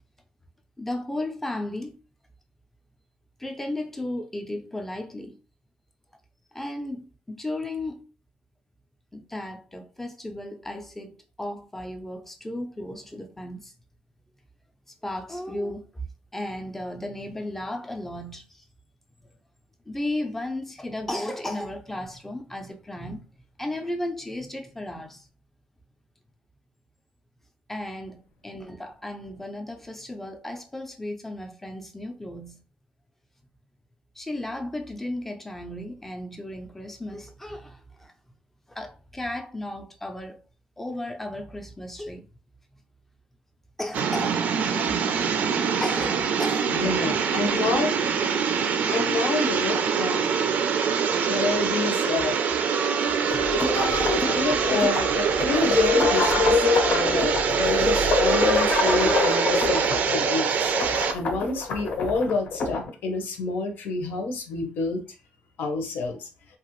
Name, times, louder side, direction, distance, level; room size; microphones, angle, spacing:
voice 1, 0.8-2.0 3.4-5.4 6.5-8.0 9.1-11.1 11.4-13.7 15.0-16.0 16.3-18.6 19.9-23.3 23.6-25.3 27.7-28.2 28.4-32.6 34.2-38.1 38.7-40.4 40.8-42.3 43.8-45.4 45.8-46.7 47.0-47.2 47.4-47.8, left 1 dB, 10° left, 0.4 m, -34 dB
sound 1, 43.9-61.1, right 6 dB, 60° right, 0.4 m, -24 dB
voice 2, 46.7-47.9 48.9-50.3 51.2-52.4 54.3-60.7 61.1-65.0 65.6-66.3, left 3 dB, 85° left, 0.7 m, -28 dB
sound 2, 53.3-62.9, left 4 dB, 50° left, 0.6 m, -26 dB
2.9 x 2.4 x 3.0 m
cardioid pair, 160°, 3 cm